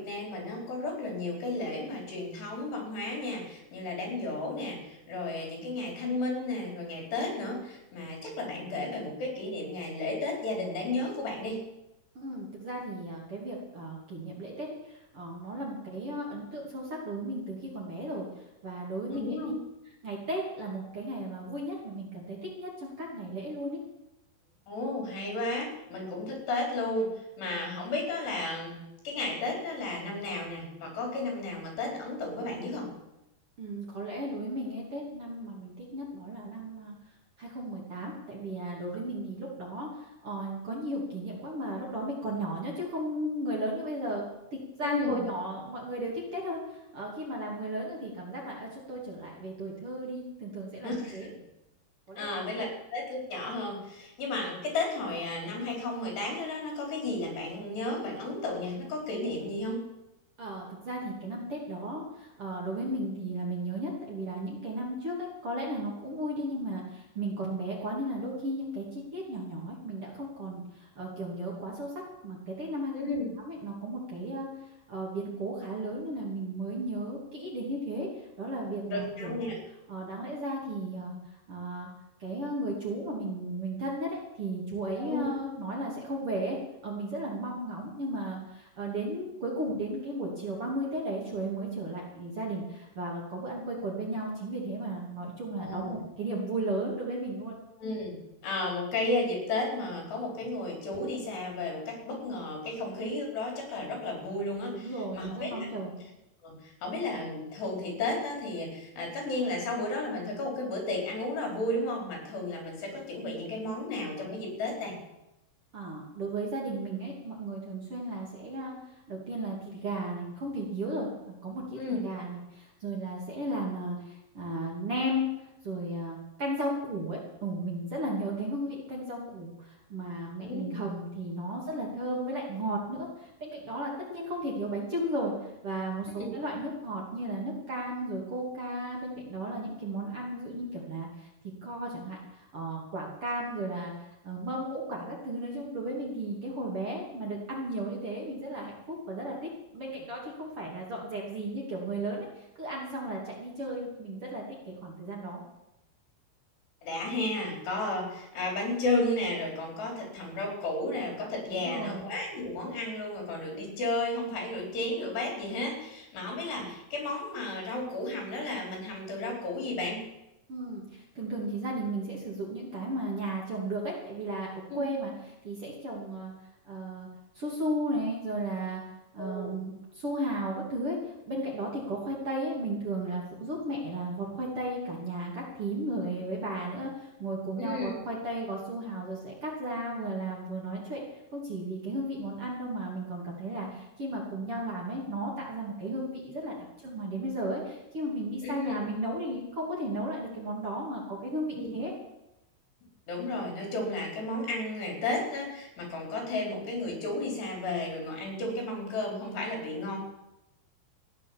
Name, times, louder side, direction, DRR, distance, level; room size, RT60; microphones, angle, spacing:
voice 1, 0.0-11.6 19.1-19.5 24.7-27.1 27.4-32.9 44.8-45.2 50.8-51.3 52.2-59.8 72.9-73.3 78.9-79.6 85.0-85.3 95.5-96.0 97.8-98.2 98.4-105.5 106.4-115.0 121.8-122.0 130.4-130.9 136.2-136.3 156.8-170.0 174.7-174.9 179.2-179.5 187.6-187.9 198.4-198.8 201.5-201.7 203.1-210.0, left 2 dB, 75° left, 0 dB, 5.9 m, -33 dB
voice 2, 12.1-18.2 18.6-19.4 20.0-23.8 33.6-36.9 37.4-39.9 40.2-46.6 46.9-51.3 52.1-52.7 60.4-71.9 72.2-73.1 73.4-74.5 74.9-78.1 78.4-79.4 79.9-81.2 81.5-81.9 82.2-86.6 86.8-97.6 104.7-105.9 115.7-118.7 119.1-125.3 125.6-141.3 141.6-143.9 144.2-152.3 152.6-155.4 161.5-162.0 170.5-175.1 175.4-176.3 176.6-177.1 177.4-178.8 179.1-181.0 181.3-191.0 191.3-201.9, right 1 dB, 40° right, -3 dB, 2.9 m, -35 dB
15.5 x 9.5 x 7.2 m, 0.92 s
omnidirectional pair, 4.9 m